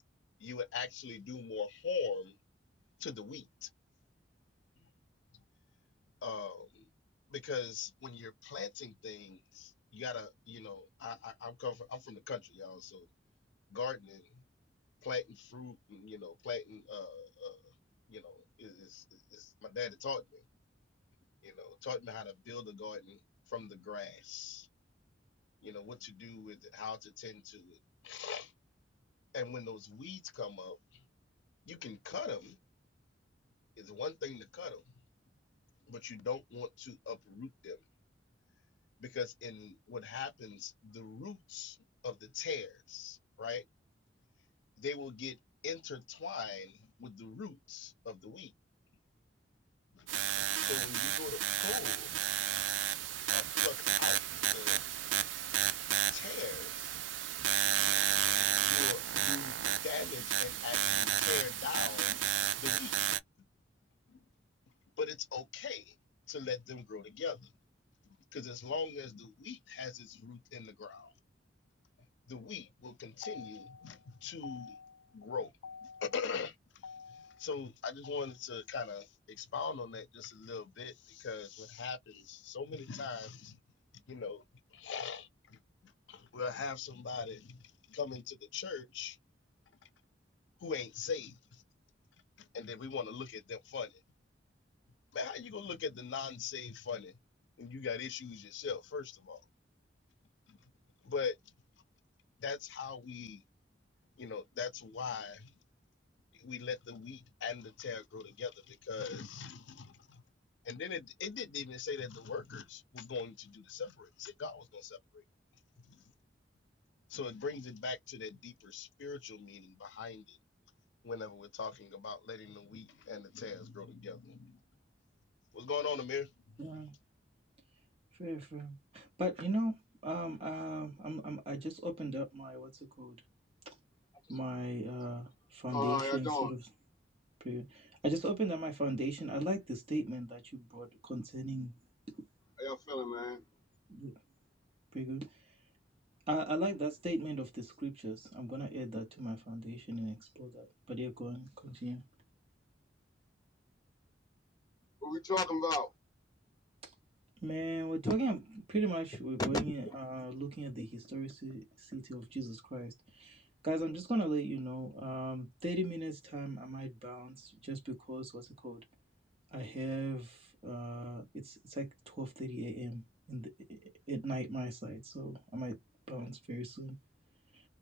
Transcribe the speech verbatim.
you would actually do more harm to the wheat. Um, because when you're planting things, you gotta, you know, I, I, I'm, come from, I'm from the country, y'all, so gardening, planting fruit, and, you know, planting, uh, uh, you know, is, is, is my daddy taught me, you know, taught me how to build a garden from the grass, you know, what to do with it, how to tend to it. And when those weeds come up, you can cut them. It's one thing to cut them, but you don't want to uproot them, because in what happens, the roots of the tares, right, they will get intertwined with the roots of the wheat. So when you go to pull or pluck out the tares, you damage and actually tear down the wheat. But it's okay to let them grow together, because as long as the wheat has its root in the ground, the wheat will continue to grow. So I just wanted to kind of expound on that just a little bit, because what happens so many times, you know, we'll have somebody come into the church who ain't saved, and then we want to look at them funny. Man, how you gonna look at the non-saved funny when you got issues yourself, first of all? But that's how we, you know, that's why we let the wheat and the tare grow together, because, and then it, it didn't even say that the workers were going to do the separate. It said God was going to separate. So it brings it back to that deeper spiritual meaning behind it whenever we're talking about letting the wheat and the tares grow together. What's going on, Amir? Yeah, fair, fair. But you know, um, um, I'm, I'm, I just opened up my what's it called, my uh foundation. Oh, I, I just opened up my foundation. I like the statement that you brought concerning. How y'all feeling, man? Yeah, pretty good. I, I like that statement of the scriptures. I'm gonna add that to my foundation and explore that. But yeah, go on, continue. What we talking about? Man, we're talking pretty much, we're going uh, looking at the historicity of Jesus Christ. Guys, I'm just going to let you know, um, thirty minutes time I might bounce, just because, what's it called? I have, uh, it's it's like twelve thirty a m in the, at night my side, so I might bounce very soon.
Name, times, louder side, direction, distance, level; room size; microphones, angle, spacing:
voice 1, 0.4-2.4 3.0-3.7 4.8-4.9 5.3-5.4 6.2-6.9 7.3-13.1 13.7-14.4 15.0-17.7 18.1-20.5 21.4-23.2 23.5-24.7 25.6-27.8 28.0-28.5 29.3-31.0 31.7-32.6 33.8-34.9 35.9-37.8 39.0-41.8 42.0-43.6 44.8-48.5 49.9-50.1 50.6-52.1 53.1-54.2 54.5-54.9 56.1-56.9 58.4-62.3 62.6-63.0 64.1-64.2 65.0-66.0 66.3-67.5 68.1-71.1 72.3-83.6 83.9-84.4 84.7-89.2 89.8-89.9 90.6-91.6 92.4-94.0 95.1-97.2 97.6-99.4 100.5-100.6 101.0-101.5 102.4-103.4 104.2-105.5 106.3-110.2 110.6-115.2 115.9-116.0 117.1-120.4 121.0-124.6 125.5-126.9, left 5 dB, 80° left, 0.5 m, -41 dB
sound 1, 50.1-63.2, right 12 dB, 90° right, 0.3 m, -32 dB
voice 2, 126.6-126.9 128.2-133.2 133.7-133.8 134.3-136.6 137.4-141.7 143.9-144.1 144.9-145.3 146.3-152.0 156.8-156.9 157.4-158.4 158.7-168.8 169.5-173.0 173.3-173.8 174.1-175.8 176.1-176.9 177.5-177.6, right 1 dB, 35° right, 1.0 m, -38 dB
voice 3, 135.7-136.5 142.6-143.4 155.0-155.9 158.0-158.1 159.4-159.6, left 2 dB, 20° left, 0.7 m, -34 dB
2.4 x 2.2 x 3.3 m
head